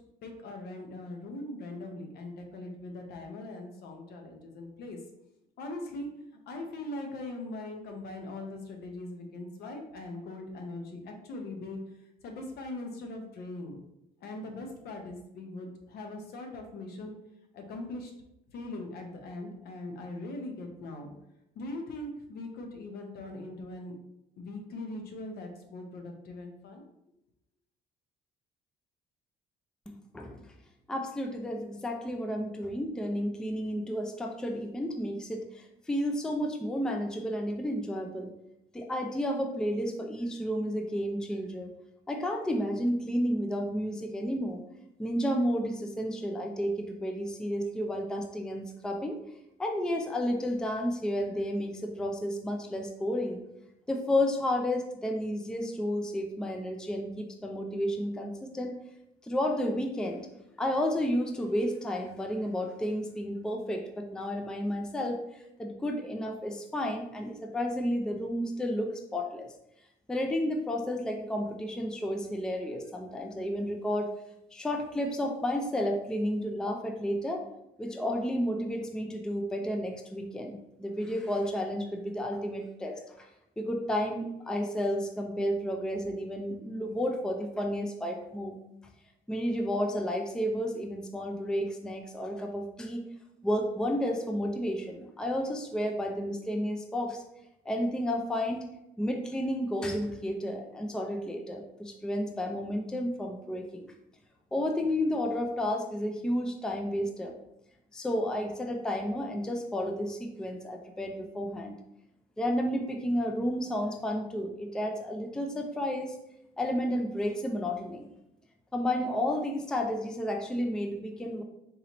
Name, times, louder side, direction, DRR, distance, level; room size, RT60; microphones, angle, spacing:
voice 1, 0.2-5.0 5.6-6.1 6.5-11.8 12.2-13.8 14.2-17.2 17.5-18.1 18.5-21.1 21.6-23.9 24.4-26.8, left 2 dB, 65° left, 3 dB, 0.8 m, -41 dB
voice 2, 29.9-30.5 30.9-38.3 38.7-41.7 42.1-44.6 45.0-49.2 49.6-53.4 53.9-58.8 59.2-60.3 60.6-69.5 70.1-74.1 74.5-77.5 77.8-83.3 83.6-88.6 89.3-93.0 93.4-97.2 97.7-98.7 99.0-103.9 104.5-107.3 107.9-111.8 112.4-116.2 116.6-118.1 118.7-121.4, equal, 5° left, 3 dB, 0.4 m, -31 dB
3.9 x 2.9 x 2.9 m, 0.84 s
cardioid pair, 110°, 17 cm